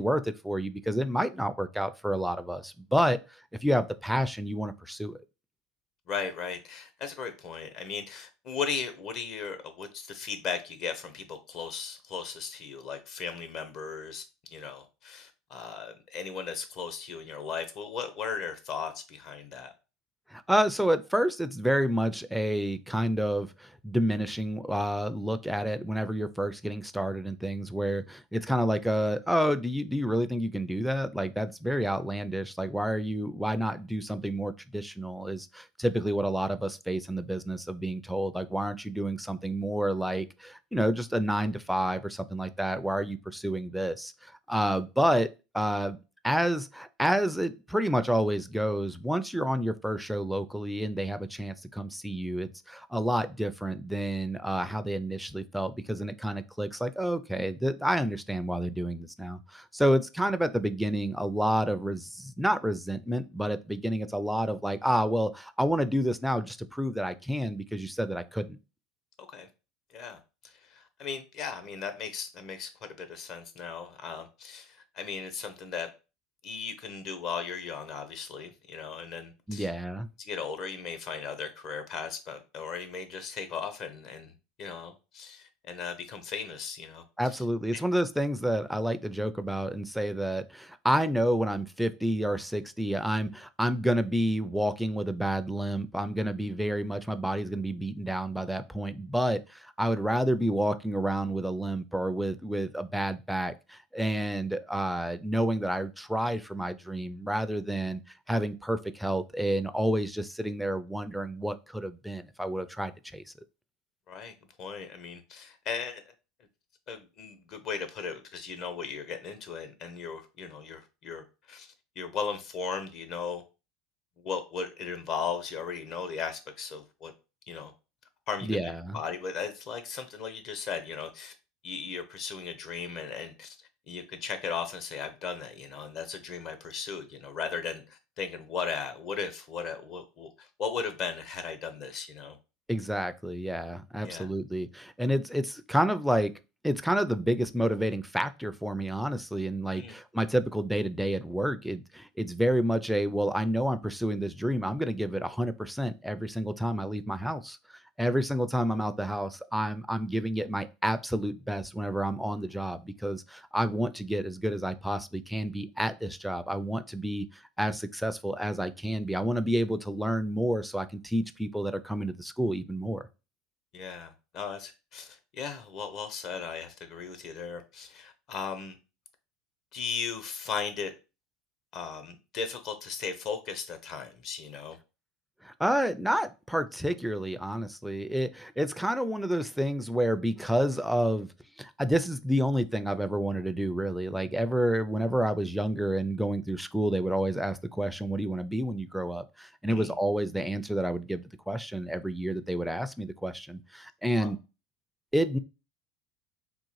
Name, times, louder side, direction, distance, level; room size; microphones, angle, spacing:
voice 1, 0.0-3.2 3.6-5.2 20.3-45.3 45.5-46.0 46.2-68.6 79.5-80.1 87.2-108.0 108.3-113.2 128.4-129.0 142.7-146.3 146.6-157.6 158.0-173.0 185.4-191.3 191.6-204.4 205.1-205.4, equal, ahead, 0.4 m, -29 dB
voice 2, 6.1-14.2 14.5-19.7 69.3-69.5 69.9-70.2 70.4-75.9 76.4-79.7 80.2-87.4 114.1-116.0 116.9-121.7 122.0-123.4 124.2-127.1 127.5-127.7 128.3-131.3 131.6-133.6 133.9-142.4 144.0-144.3 149.7-149.9 173.7-178.8 179.7-180.9 181.7-184.8 199.7-199.9 204.2-204.3, left 6 dB, 50° left, 0.8 m, -37 dB
3.6 x 2.4 x 3.1 m
hypercardioid pair, 95°, 0 cm